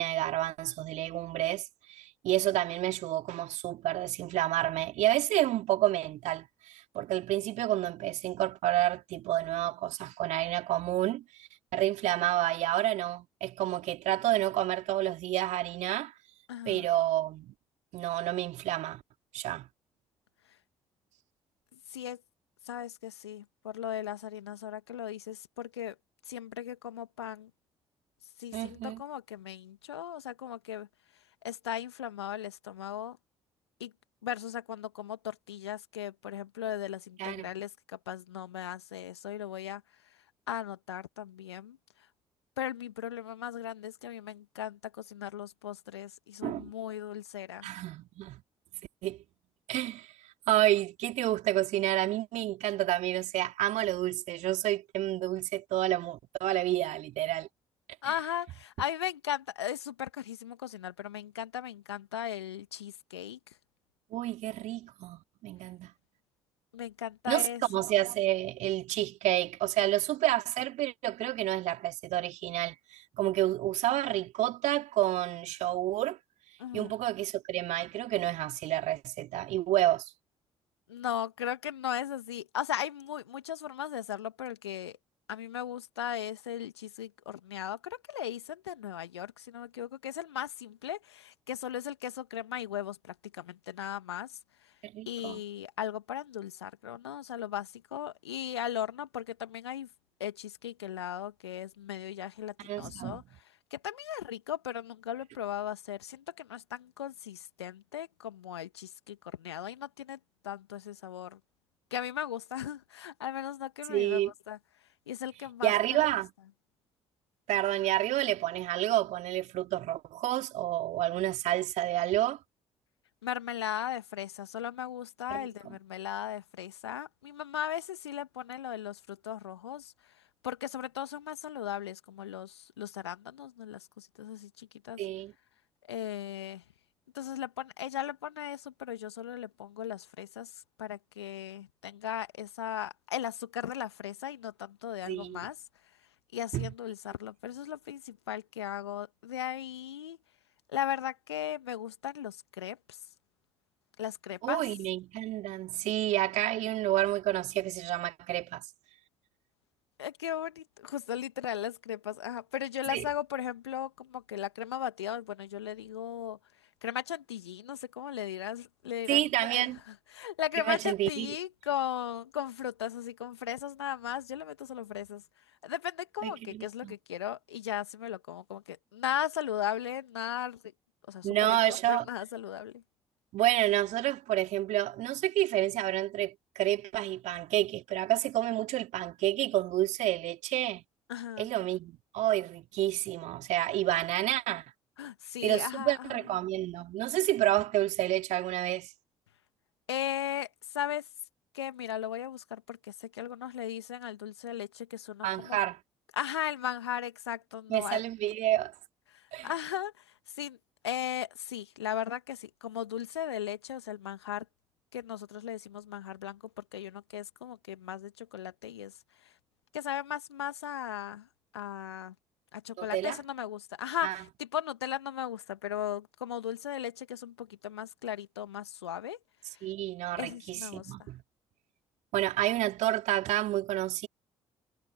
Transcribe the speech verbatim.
de garbanzos, de legumbres, y eso también me ayudó como súper a desinflamarme. Y a veces es un poco mental, porque al principio cuando empecé a incorporar tipo de nuevo cosas con harina común, me reinflamaba y ahora no. Es como que trato de no comer todos los días harina, Ajá. pero no, no me inflama ya. Sí, es- sabes que sí, por lo de las harinas, ahora que lo dices, porque siempre que como pan, sí siento Ujú. como que me hincho, o sea, como que está inflamado el estómago y versus a cuando como tortillas, que por ejemplo de las Claro. integrales, que capaz no me hace eso y lo voy a anotar también. Pero mi problema más grande es que a mí me encanta cocinar los postres y soy muy dulcera. Sí. Ay, ¿qué te gusta cocinar? A mí me encanta también, o sea, amo lo dulce. Yo soy team dulce toda la, mu- toda la vida, literal. Ajá, a mí me encanta, es súper carísimo cocinar, pero me encanta, me encanta el cheesecake. Uy, qué rico, me encanta. Me encanta No sé cómo se eso. hace el cheesecake, o sea, lo supe hacer, pero creo que no es la receta original. Como que u- usaba ricota con yogur y un Ujú. poco de queso crema, y creo que no es así la receta. Y huevos. No, creo que no es así. O sea, hay muy, muchas formas de hacerlo, pero el que a mí me gusta es el cheesecake horneado. Creo que le dicen de Nueva York, si no me equivoco, que es el más simple, que solo es el queso crema y huevos prácticamente nada más. Qué rico. Y algo para endulzar, creo, ¿no? O sea, lo básico. Y al horno, porque también hay eh, cheesecake helado que es medio ya Ah, no gelatinoso, sabía. que también es rico, pero nunca lo he probado a hacer. Siento que no es tan consistente como el cheesecake horneado y no tiene tanto ese sabor que a mí me gusta. Al menos no que a mí me Sí. gusta. Y es el que Y más me arriba, gusta. perdón, y arriba le pones algo, ponele frutos rojos o, o alguna salsa de algo. Mermelada de fresa, solo me Qué gusta el de rico. mermelada de fresa. Mi mamá a veces sí le pone lo de los frutos rojos, porque sobre todo son más saludables, como los, los arándanos, ¿no? Las cositas así chiquitas. Sí. Eh, entonces le pone, ella le pone eso, pero yo solo le pongo las fresas para que tenga esa, el azúcar de la fresa y no tanto de algo Sí. más y así endulzarlo. Pero eso es lo principal que hago. De ahí, la verdad que me gustan los crepes, las Uy, me crepas. encantan. Sí, acá hay un lugar muy conocido que se llama Crepas. Ah, qué bonito, justo literal las crepas, ajá, pero yo las Sí. hago, por ejemplo, como que la crema batida, bueno, yo le digo crema chantilly, no sé cómo le dirás, le dirán Sí, ustedes. también. La Crema crema chantilly. chantilly con, con frutas, así con fresas nada más, yo le meto solo fresas. Depende Ay, como qué que qué es lo rico. que quiero y ya se me lo como, como que nada saludable, nada, ri- o sea, súper No, rico, pero yo, nada saludable. bueno, nosotros, por ejemplo, no sé qué diferencia habrá entre crepas y panqueques, pero acá se come mucho el panqueque con dulce de leche. Es Ajá. lo mismo. Ay, riquísimo. O sea, y banana, te lo Sí, ajá, súper ajá. recomiendo. No sé si probaste dulce de leche alguna vez. Eh, ¿sabes qué? Mira, lo voy a buscar porque sé que algunos le dicen al dulce de leche que suena como... Manjar. Ajá, el manjar, exacto, Me no. al- salen videos. Ajá, sí, eh, sí, la verdad que sí. Como dulce de leche, o sea, el manjar que nosotros le decimos manjar blanco porque hay uno que es como que más de chocolate y es... que sabe más, más a, a, a chocolate, ese ¿Nutella? no me gusta. Ajá, Ah, tipo Nutella no me gusta, pero como dulce de leche que es un poquito más clarito, más suave, sí, no, ese sí me riquísimo. gusta. Bueno, hay una torta acá muy conocida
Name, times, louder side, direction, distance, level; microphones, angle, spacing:
voice 1, 0.0-16.1 16.7-17.5 17.9-19.0 19.3-19.7 28.5-29.0 37.2-37.5 46.4-46.7 47.6-48.4 49.0-49.2 49.7-50.1 50.5-57.5 64.1-65.9 67.3-76.2 76.7-80.1 94.8-95.4 102.6-103.2 113.9-114.3 115.6-116.3 117.5-122.4 125.3-125.7 135.0-135.3 145.1-145.5 146.5-146.7 154.4-158.6 162.9-163.0 169.1-169.8 170.7-171.3 176.2-176.9 181.2-182.0 183.3-190.8 191.4-194.7 195.4-198.9 205.2-205.8 207.7-208.8 209.3-209.5 222.8-223.2 224.0-224.2 229.6-231.2 232.1-234.1, right 14 dB, 60° right, 3.7 m, -29 dB
voice 2, 16.5-16.9 21.7-22.2 22.6-26.0 26.3-27.5 28.4-30.9 31.4-33.2 33.8-33.9 34.2-39.8 40.5-41.8 42.6-47.7 58.0-63.4 66.7-67.6 76.6-76.9 80.9-85.0 85.3-94.4 94.6-94.7 95.1-99.9 100.2-103.2 103.7-111.4 111.9-114.2 114.5-114.6 115.1-116.0 123.2-129.9 130.4-135.0 135.9-136.6 137.1-145.6 146.3-150.2 150.7-153.0 154.0-154.7 160.0-166.4 166.8-175.2 175.6-180.6 181.1-182.8 191.1-191.5 195.0-196.2 199.9-201.1 201.5-205.6 206.1-208.0 209.1-210.0 210.4-210.6 210.8-214.5 214.9-216.4 216.7-218.9 219.2-219.3 219.7-221.3 221.5-222.1 222.5-229.2 229.5-229.7 230.2-231.1, left 11 dB, 80° left, 2.1 m, -37 dB
figure-of-eight pair, 45°, 14 cm